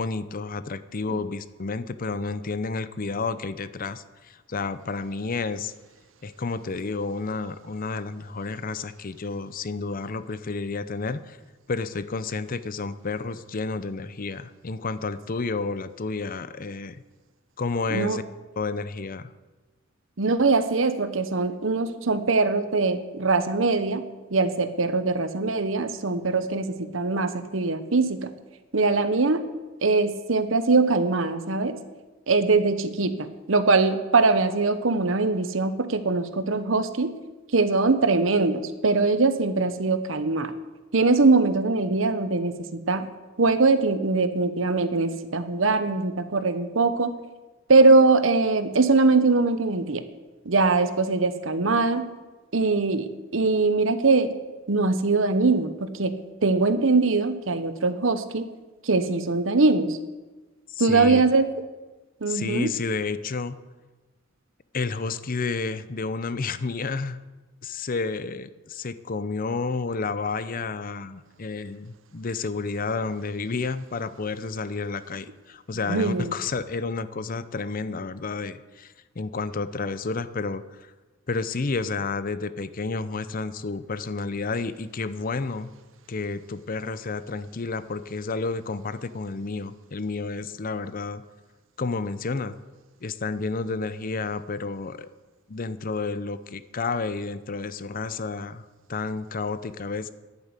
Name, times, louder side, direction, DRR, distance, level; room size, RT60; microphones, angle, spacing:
voice 1, 0.0-5.7 6.2-11.4 11.7-17.0 17.6-18.2 18.6-19.3 60.7-61.2 62.3-63.6 64.7-67.2 67.6-80.9 81.3-85.7 86.1-91.2 91.8-92.6 93.0-95.1 95.5-100.1, left 4 dB, 45° left, 15 dB, 0.6 m, -31 dB
voice 2, 20.2-28.3 28.7-29.4 29.8-31.8 32.3-37.2 37.5-40.5 40.9-43.1 43.4-47.2 47.7-50.0 50.4-52.1 52.5-54.3 54.7-58.5 58.8-60.0 60.8-61.5 62.2-62.7 75.9-76.3, right 3 dB, 70° right, 11 dB, 1.0 m, -22 dB
11.0 x 9.4 x 8.1 m, 1.2 s
head